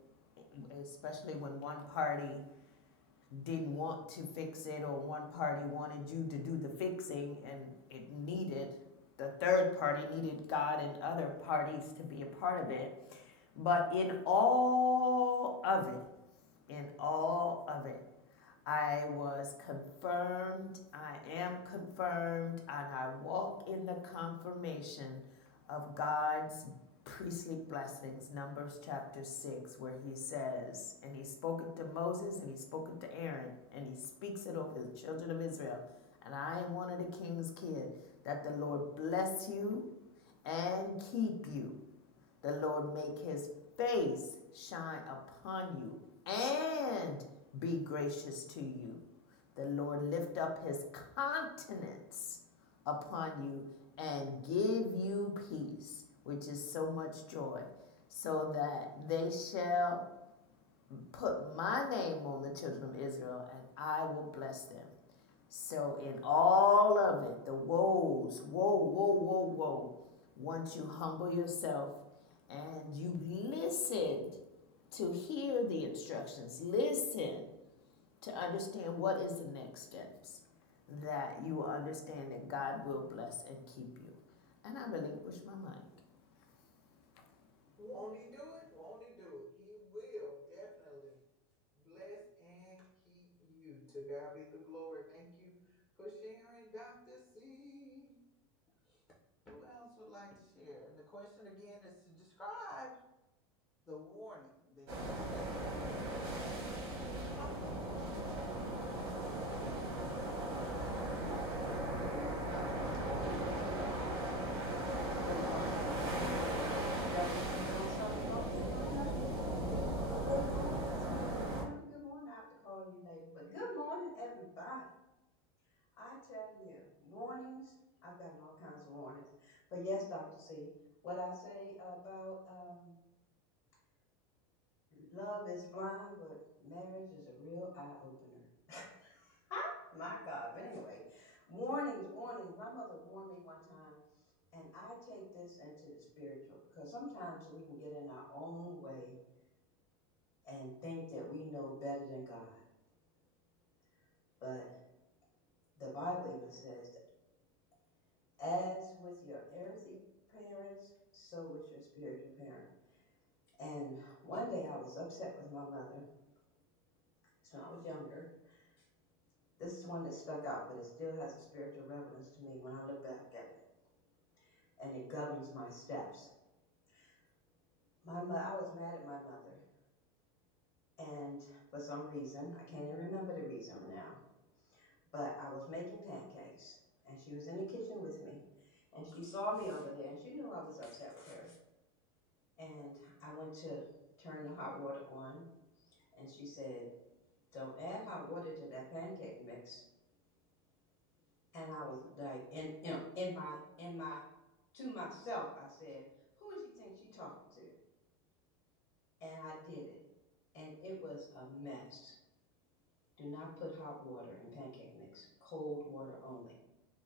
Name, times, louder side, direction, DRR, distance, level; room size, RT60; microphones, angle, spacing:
voice 1, 0.5-2.4 3.3-8.7 9.2-16.1 16.7-18.0 18.4-25.2 25.7-26.7 27.1-35.8 36.2-37.9 38.2-39.8 40.4-41.7 42.4-43.5 43.8-44.3 44.5-45.9 46.3-47.2 47.5-49.0 49.6-52.4 52.9-53.6 54.0-57.7 58.1-60.0 60.9-64.9 65.5-69.9 70.4-71.9 72.5-74.3 74.9-77.4 78.2-80.4 80.9-84.1 84.6-85.8, left 4 dB, 70° left, 4 dB, 0.6 m, -36 dB
voice 2, 87.8-91.2 91.8-95.6 96.0-98.2 98.9-99.0 99.5-103.0 103.9-106.9 107.3-108.8 110.6-113.0 118.3-120.4, left 1 dB, 15° left, -5 dB, 0.5 m, -51 dB
sound 1, 104.9-121.6, right 1 dB, 75° right, 1.3 m, -37 dB
voice 3, 115.2-119.1 120.2-124.8 126.0-127.7 128.0-130.7 131.0-132.9 134.9-136.3 136.6-138.4 138.7-144.0 144.5-149.1 150.4-152.6 154.4-154.7 155.8-157.0 158.4-160.0 160.3-160.9 161.1-162.7 163.6-166.0 167.4-168.7 169.6-173.6 174.4-176.3 176.9-177.2 178.0-179.6 181.0-184.2 184.7-186.8 187.0-191.6 192.6-193.8 194.2-195.4 196.1-196.8 197.5-199.8 201.5-204.2 204.7-206.0 206.4-207.7 209.2-210.0 210.5-212.1 213.2-216.5, left 1 dB, 45° left, -3 dB, 1.0 m, -45 dB
3.6 x 2.0 x 2.6 m, 0.93 s
supercardioid pair, 135°, 13 cm